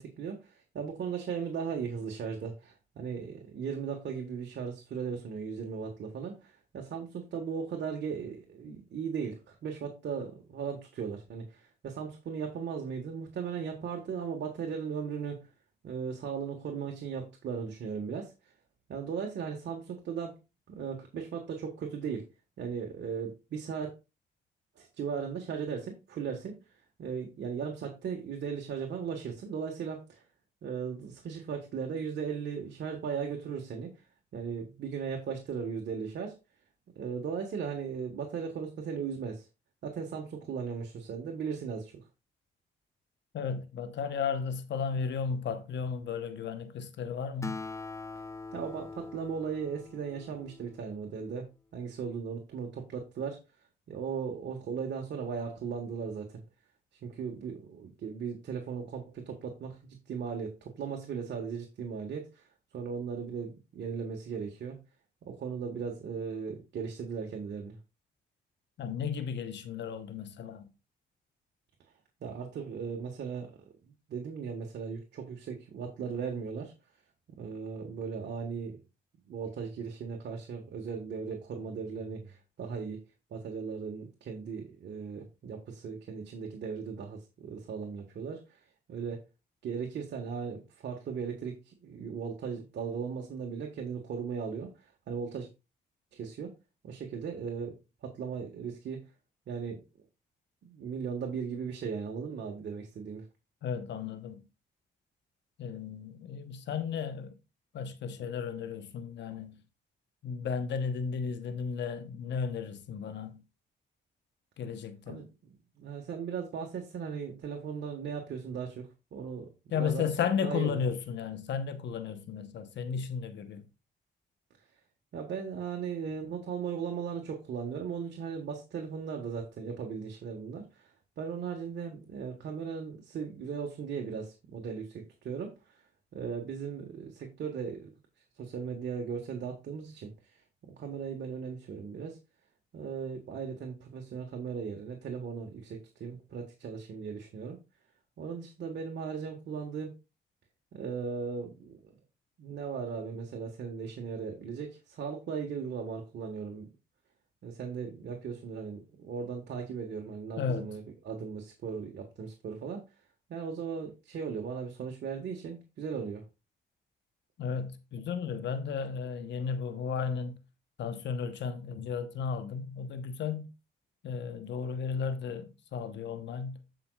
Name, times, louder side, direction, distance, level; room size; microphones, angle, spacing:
voice 1, 0.0-15.5 15.8-18.5 18.9-20.4 20.7-22.3 22.6-23.9 24.8-30.2 30.6-34.0 34.3-36.4 36.9-39.5 39.8-41.9 48.5-51.5 51.7-53.4 53.9-56.4 57.0-62.5 62.7-64.8 65.2-67.8 72.2-76.7 77.3-78.8 79.2-83.0 83.3-88.6 88.9-89.2 89.6-95.5 96.1-96.5 96.8-99.0 99.5-99.8 100.6-103.3 115.1-115.2 115.8-120.0 120.4-120.8 125.1-135.8 136.1-137.9 138.4-142.2 142.7-147.6 148.2-149.9 150.7-152.0 152.4-156.7 157.4-162.8 163.3-166.2, right 6 dB, 70° right, 1.5 m, -37 dB
voice 2, 43.3-47.6 68.8-70.7 103.6-104.5 105.6-107.4 107.7-109.6 110.2-113.4 114.6-115.3 119.7-123.6 160.4-160.7 167.4-170.4 170.8-173.5 174.0-176.6, left 6 dB, 75° left, 1.0 m, -34 dB
Acoustic guitar, 47.4-51.1, left 3 dB, 15° left, 0.3 m, -43 dB
14.5 x 5.1 x 2.4 m
cardioid pair, 75°, 19 cm